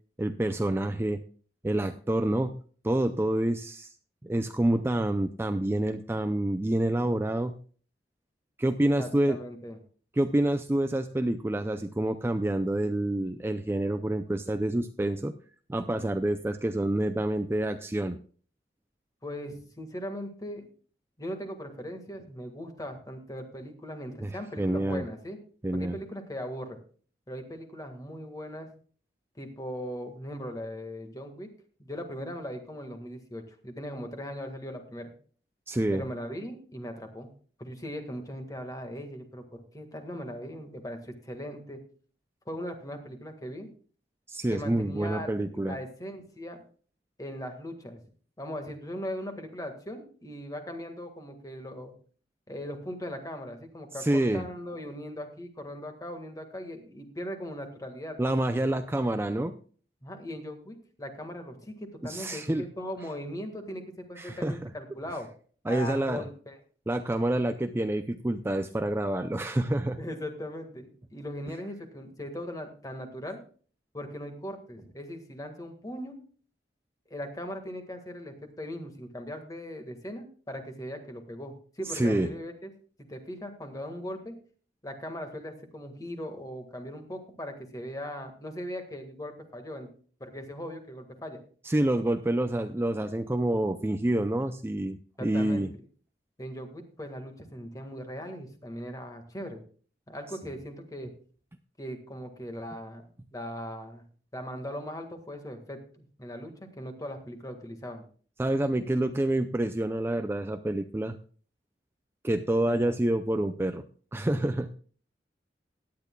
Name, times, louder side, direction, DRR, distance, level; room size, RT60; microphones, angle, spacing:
voice 1, 0.2-1.2 1.6-2.6 2.8-3.9 4.2-7.6 8.6-9.4 10.2-15.3 15.7-18.2 24.2-25.0 25.6-26.0 35.7-36.0 44.3-45.8 54.0-54.4 58.2-59.5 62.0-62.6 64.2-64.6 65.7-66.2 66.9-70.0 81.9-82.3 91.6-95.7 108.4-111.2 112.2-113.8 114.1-114.7, right 1 dB, 15° right, 8 dB, 0.4 m, -27 dB
voice 2, 9.0-9.8 19.2-20.7 21.2-25.4 25.7-26.8 27.3-28.7 29.4-31.5 31.8-35.1 35.9-37.3 37.6-41.8 42.4-43.7 44.5-46.6 47.2-48.0 48.4-51.9 52.5-58.2 60.0-65.3 65.7-66.6 70.0-73.4 73.9-76.1 77.1-82.7 83.0-84.3 84.8-89.9 90.2-91.4 95.2-95.6 96.4-99.6 100.1-101.1 101.8-104.0 104.3-108.0 112.7-113.0, equal, 20° left, 5 dB, 1.7 m, -39 dB
17.0 x 10.5 x 2.3 m, 0.42 s
head